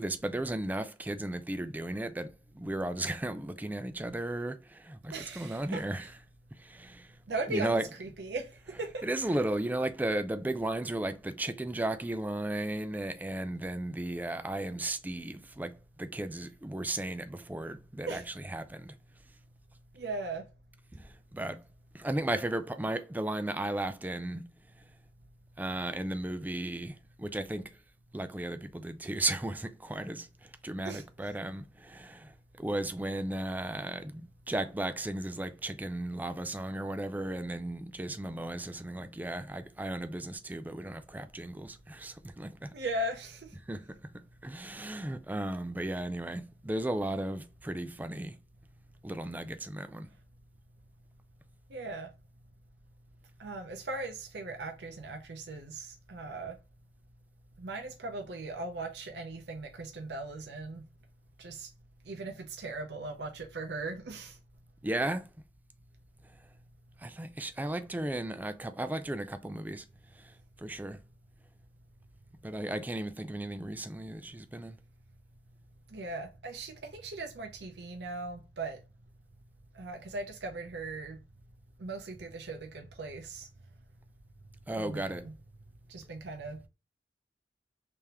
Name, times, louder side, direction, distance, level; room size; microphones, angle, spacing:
voice 1, 0.0-6.1 6.5-7.2 7.5-7.8 9.0-19.0 20.9-21.6 21.9-24.5 24.8-24.9 25.6-27.8 28.1-42.7 43.7-48.4 49.0-50.1 64.8-65.3 67.0-69.9 70.1-71.0 72.4-74.8 84.7-85.3, right 1 dB, 10° right, 0.3 m, -35 dB
voice 2, 5.1-6.1 7.3-8.5 8.8-9.3 18.1-18.3 20.0-20.5 30.8-31.0 42.7-43.5 51.7-52.1 53.4-56.6 57.6-60.8 61.4-61.7 62.1-64.4 75.9-78.8 79.7-81.2 81.8-83.5 84.8-85.3 85.9-86.6, right 2 dB, 70° right, 0.6 m, -38 dB
3.4 x 3.4 x 2.9 m
head